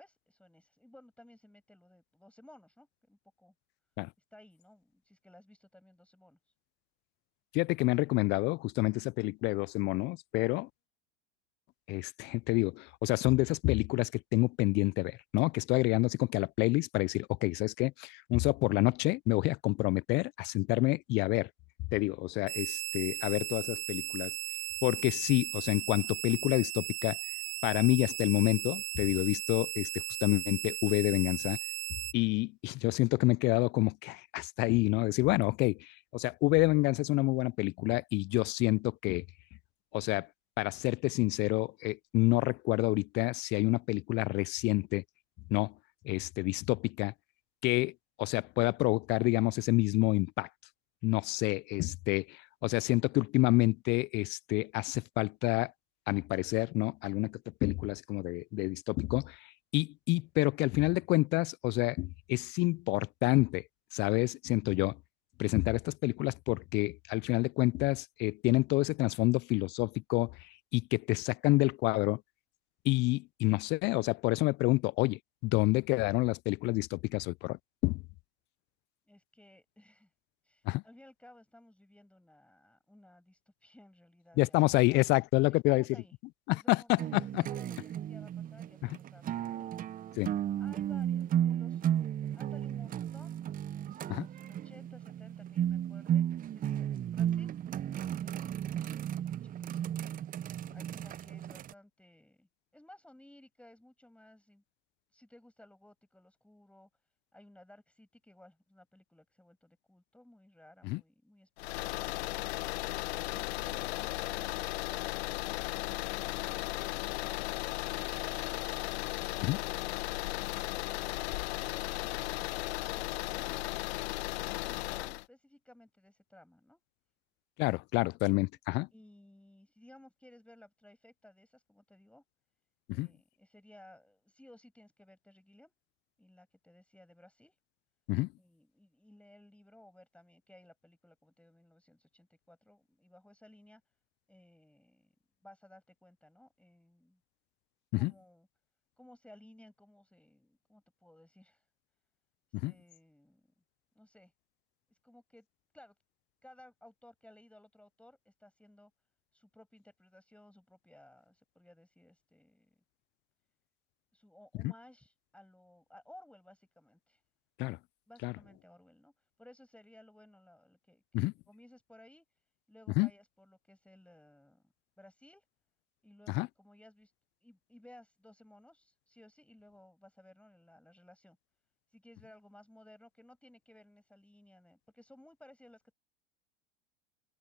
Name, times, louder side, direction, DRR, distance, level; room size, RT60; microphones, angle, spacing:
voice 1, 0.0-3.5 4.3-6.5 79.1-80.1 80.4-85.0 85.5-86.2 86.5-90.0 90.6-93.4 93.7-96.3 96.5-97.6 98.2-100.0 100.7-104.6 105.1-106.9 107.3-112.4 124.6-126.8 128.9-132.2 132.9-135.7 136.2-137.6 138.4-143.8 144.3-145.1 145.4-147.2 147.9-148.5 149.0-151.7 152.5-153.5 154.0-154.3 154.9-155.5 155.7-155.9 156.4-158.9 159.3-162.8 164.1-167.2 168.1-172.2 172.7-175.4 176.0-177.1 177.4-181.4 181.9-185.9, left 1 dB, 5° left, 7.5 m, -59 dB
voice 2, 7.5-10.7 11.9-21.5 21.9-24.3 24.8-27.2 27.6-31.6 32.1-39.2 39.9-40.3 40.6-45.0 45.5-45.7 46.0-47.1 47.6-47.9 48.2-50.5 51.0-55.7 56.1-59.4 59.7-63.6 63.9-65.0 65.4-70.3 70.7-72.2 72.9-78.0 80.7-80.8 84.4-85.8 86.5-87.5 90.2-90.3 94.1-94.3 110.8-111.0 119.4-119.6 127.6-128.9 132.9-133.1 138.1-138.3 148.0-148.1 152.6-152.7 164.6-164.7 167.6-167.8 168.2-168.3 171.1-171.3 173.0-173.1 176.3-176.5, left 22 dB, 30° left, 0.4 m, -28 dB
sound 1, 22.5-32.1, right 25 dB, 55° right, 1.1 m, -37 dB
sound 2, 87.0-101.7, right 10 dB, 25° right, 0.7 m, -34 dB
sound 3, 111.6-125.2, left 21 dB, 60° left, 1.3 m, -36 dB
open air
hypercardioid pair, 100°, 36 cm